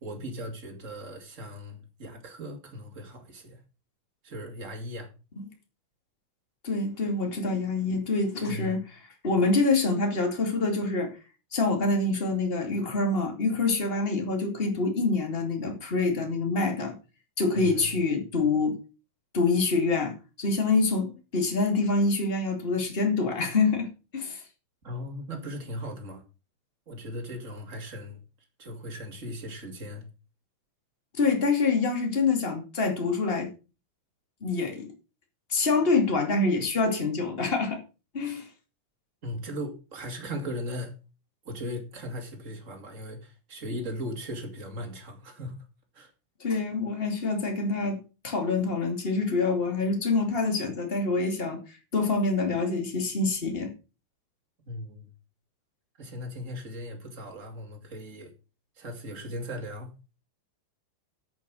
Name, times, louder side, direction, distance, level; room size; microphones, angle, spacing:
voice 1, 0.0-3.6 4.2-5.1 8.4-8.8 17.5-18.0 24.8-26.2 26.8-28.2 28.6-30.0 39.2-40.9 41.4-45.6 45.9-46.1 54.6-55.1 56.0-58.3 58.7-59.9, equal, 30° right, 1.4 m, -38 dB
voice 2, 6.6-8.8 9.2-11.2 11.5-16.9 17.4-18.7 19.3-23.9 24.1-24.4 31.2-33.5 34.4-34.9 35.5-37.8 38.1-38.5 46.4-53.7, left 3 dB, 40° left, 0.8 m, -26 dB
9.1 x 8.2 x 6.2 m
omnidirectional pair, 5.7 m